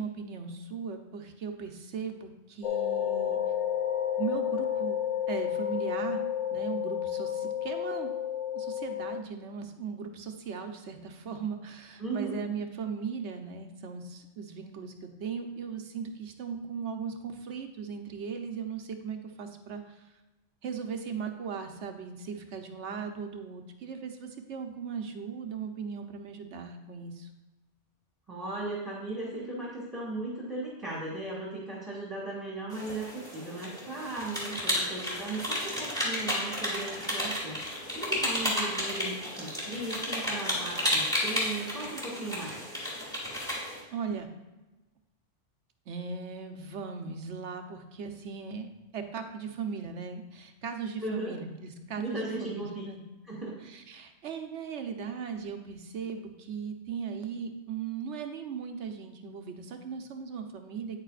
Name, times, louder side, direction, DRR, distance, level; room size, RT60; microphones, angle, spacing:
voice 1, 0.0-3.5 4.2-5.0 5.3-6.2 6.5-8.1 8.5-20.1 20.6-27.3 43.9-44.3 45.9-53.0 53.6-61.0, right 6 dB, 75° right, 5 dB, 1.1 m, -38 dB
sound 1, 2.6-9.2, left 10 dB, 40° left, 0.7 m, -31 dB
voice 2, 12.0-12.3 28.3-42.6 51.0-51.4 52.0-52.7 53.3-53.6, right 2 dB, 20° right, -6 dB, 1.8 m, -37 dB
sound 2, 32.7-43.8, equal, 5° left, 2.7 m, -32 dB
9.2 x 8.9 x 2.5 m, 1.1 s
omnidirectional pair, 1.2 m